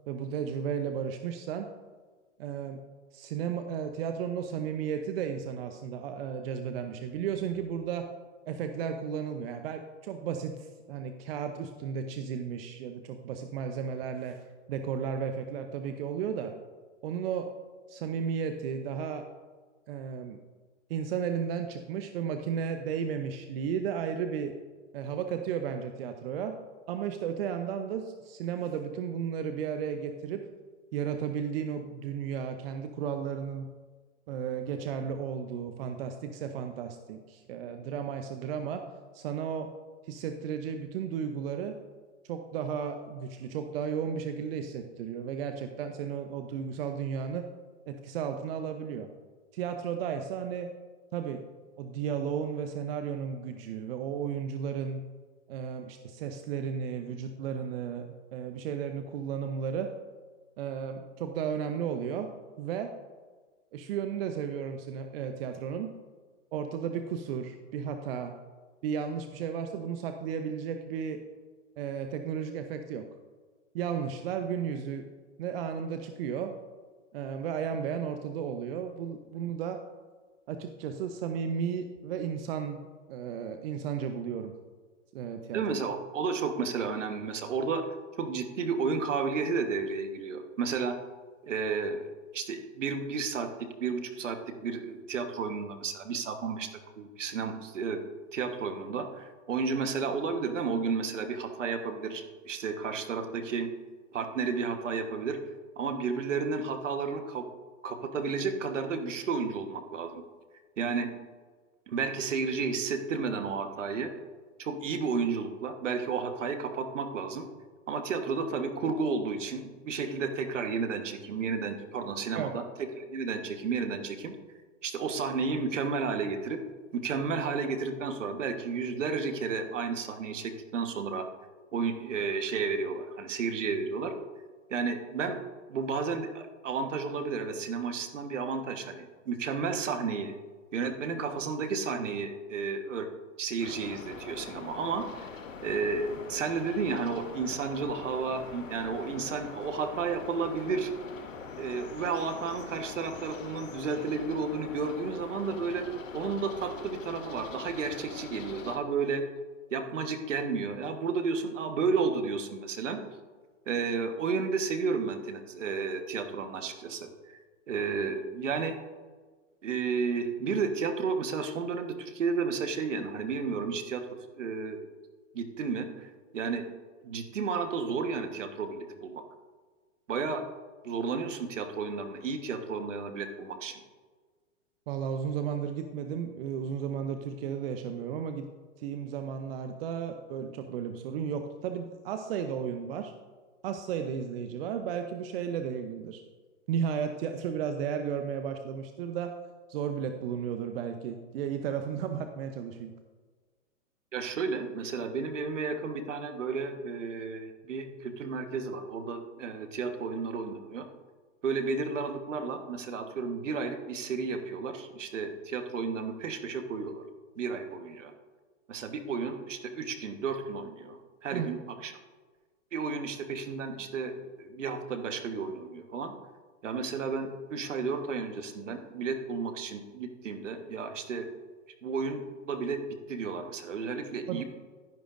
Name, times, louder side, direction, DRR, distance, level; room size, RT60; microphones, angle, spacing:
voice 1, 0.1-1.7 2.4-2.8 3.1-8.1 8.5-14.4 14.7-16.5 17.0-17.5 17.9-19.3 19.9-20.4 20.9-24.5 24.9-26.6 26.9-30.5 30.9-33.7 34.3-38.8 39.1-39.7 40.0-41.8 42.2-47.5 47.9-49.1 49.5-50.7 51.1-51.4 51.8-55.0 55.5-59.9 60.6-62.3 62.6-62.9 63.7-65.9 66.5-68.4 68.8-71.2 71.8-73.1 73.7-75.1 75.4-76.6 77.1-79.8 80.5-84.5 85.1-85.8 122.3-122.5 184.9-188.5 188.8-193.1 193.6-196.2 196.7-199.3 199.7-202.9 221.3-221.5 234.3-234.4, right 7 dB, 50° right, 7 dB, 0.8 m, -34 dB
voice 2, 85.5-87.8 88.2-90.9 91.4-92.1 92.3-96.7 97.0-98.0 98.3-103.7 104.1-105.4 105.8-107.4 107.8-110.2 110.8-111.1 111.9-114.1 114.6-117.5 117.9-122.6 122.9-124.4 124.8-126.6 126.9-131.3 131.7-134.1 134.7-135.4 135.7-140.3 140.7-143.1 143.4-145.3 145.6-150.9 151.6-155.9 156.1-159.2 159.7-163.0 163.7-167.4 167.7-168.8 169.6-174.1 174.3-174.8 175.3-176.7 177.0-179.2 180.1-180.4 180.8-183.8 204.1-210.9 211.4-217.0 217.4-218.1 218.7-221.9 222.7-226.2 226.6-231.3 231.8-232.8 233.1-234.4, right 5 dB, 70° right, 7 dB, 1.4 m, -32 dB
sound 1, 143.6-158.8, left 5 dB, 80° left, 1.3 m, -43 dB
11.0 x 10.5 x 2.6 m, 1.4 s
hypercardioid pair, 110°, 39 cm